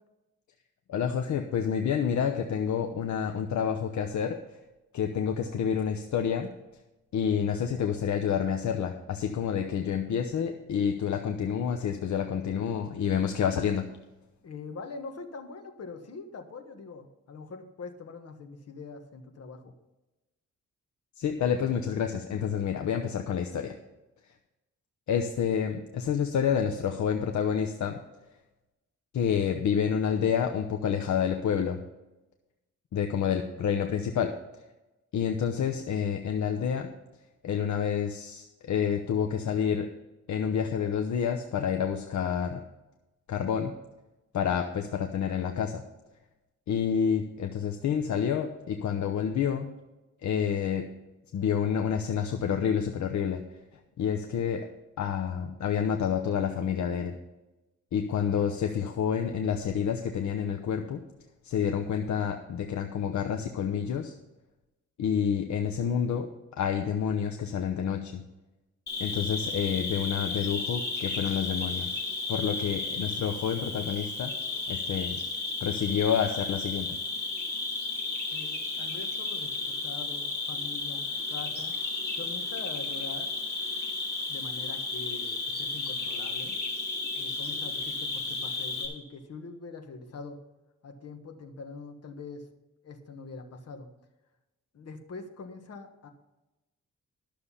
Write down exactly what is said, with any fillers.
Hola Jorge, pues muy bien, mira que tengo una, un trabajo que hacer, que tengo que escribir una historia y no sé si te gustaría ayudarme a hacerla, así como de que yo empiece y tú la continúas y después yo la continúo y vemos qué va saliendo. Eh, vale, no soy tan bueno, pero sí, te apoyo, digo, a lo mejor puedes tomar unas de mis ideas en tu trabajo. Sí, dale pues muchas gracias. Entonces mira, voy a empezar con la historia. Este, esta es la historia de nuestro joven protagonista que vive en una aldea un poco alejada del pueblo, de como del reino principal. Y entonces eh, en la aldea, él una vez eh, tuvo que salir en un viaje de dos días para ir a buscar carbón para, pues, para tener en la casa. Y entonces Tim salió y cuando volvió eh, vio una, una escena súper horrible, súper horrible. Y es que ah, habían matado a toda la familia de él. Y cuando se fijó en, en las heridas que tenían en el cuerpo, se dieron cuenta de que eran como garras y colmillos. Y en ese mundo hay demonios que salen de noche. Entonces eh, de una dedujo que fueron los demonios. Por lo que nuestro joven protagonista este, prosiguió a hacer lo siguiente. Eh, al ver todo destrozado, familia, casa, comienza a llorar de manera que pues, es incontrolable. Eh, comienza a decir que por qué pasa eso y que si hubiera regresado a tiempo temprano, tal vez esto no hubiera pasado. Después comienza a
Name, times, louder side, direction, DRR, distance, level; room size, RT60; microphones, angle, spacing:
voice 1, 0.9-4.6 4.9-6.5 7.1-13.9 21.2-23.7 25.1-28.0 29.1-31.8 32.9-34.3 35.1-36.9 37.4-39.9 40.3-42.6 43.3-43.7 44.3-45.8 46.7-49.7 50.2-50.9 51.3-53.4 54.0-54.7 55.0-57.2 57.9-61.0 61.4-64.1 65.0-66.3 66.6-68.2 69.0-72.0 72.3-74.4 74.7-75.2 75.6-77.0, left 7 dB, 70° left, 4 dB, 0.8 m, -28 dB
voice 2, 14.4-19.7 78.3-81.7 82.1-83.3 84.3-86.5 87.1-90.4 90.8-92.5 92.8-93.9 94.7-96.1, left 4 dB, 55° left, 5 dB, 1.4 m, -43 dB
Cricket, 68.9-88.9, left 3 dB, 35° left, 2.7 m, -33 dB
12.0 x 6.8 x 5.6 m, 1.0 s
wide cardioid pair, 155°, 30 cm